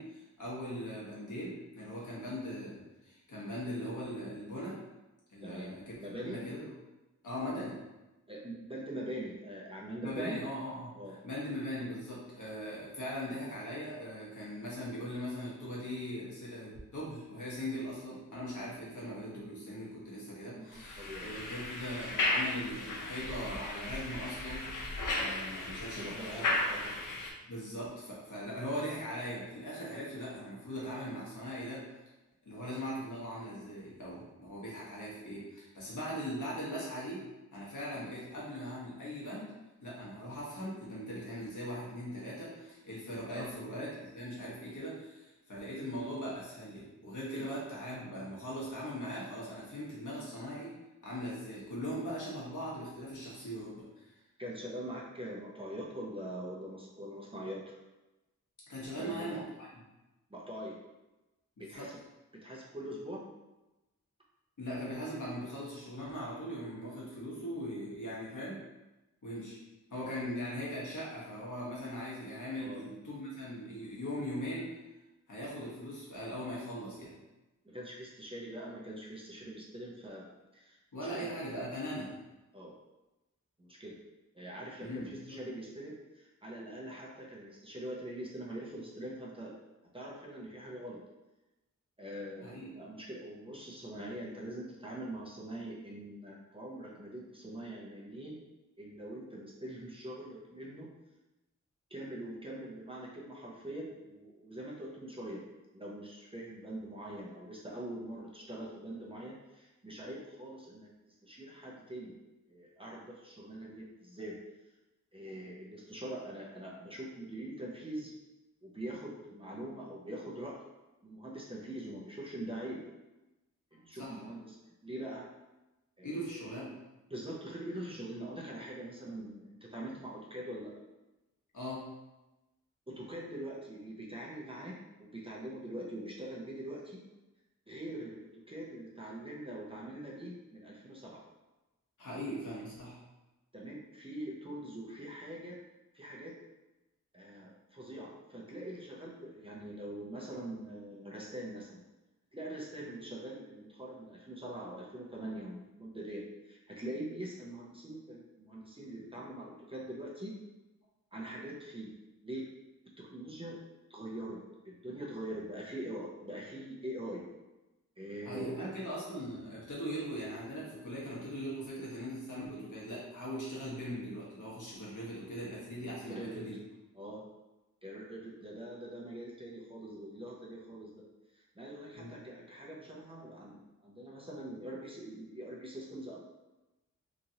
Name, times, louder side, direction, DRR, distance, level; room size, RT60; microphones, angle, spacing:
voice 1, 0.0-4.8 5.3-6.7 7.2-7.8 10.0-24.7 25.2-26.5 27.4-31.8 32.4-37.2 37.5-39.5 39.8-50.7 51.0-54.2 58.7-59.7 61.6-61.9 64.6-68.6 69.2-69.6 69.9-74.8 75.3-77.2 80.9-82.2 84.8-85.4 92.4-92.7 124.0-124.2 126.0-126.7 131.5-131.8 142.0-143.0 168.2-176.6 181.9-182.1, equal, 75° left, -6 dB, 1.2 m, -40 dB
voice 2, 5.4-5.7 6.0-6.4 8.3-10.4 11.0-11.1 20.4-21.4 25.9-26.9 43.3-43.5 47.4-47.5 54.4-57.7 58.8-59.4 60.3-60.8 61.6-62.0 62.3-63.2 72.6-72.8 77.6-80.3 80.5-81.4 82.5-82.8 83.6-84.0 84.3-89.5 89.9-91.0 92.0-98.4 98.8-100.9 101.9-105.4 105.7-110.9 111.2-112.1 112.5-114.4 115.1-118.1 118.6-120.6 121.0-122.8 123.7-124.6 124.8-125.2 126.0-126.5 127.1-130.7 132.9-137.0 137.7-141.2 143.5-145.6 145.9-146.4 147.1-151.8 152.3-160.3 161.1-161.9 162.2-162.5 163.0-163.6 163.9-167.3 168.0-168.7 176.1-176.4 176.9-177.2 177.8-181.0 181.3-186.2, right 1 dB, 20° right, -4 dB, 0.6 m, -43 dB
sound 1, 20.8-27.3, left 2 dB, 90° left, 0.5 m, -35 dB
3.0 x 2.5 x 2.7 m, 1.0 s
cardioid pair, 60°, 31 cm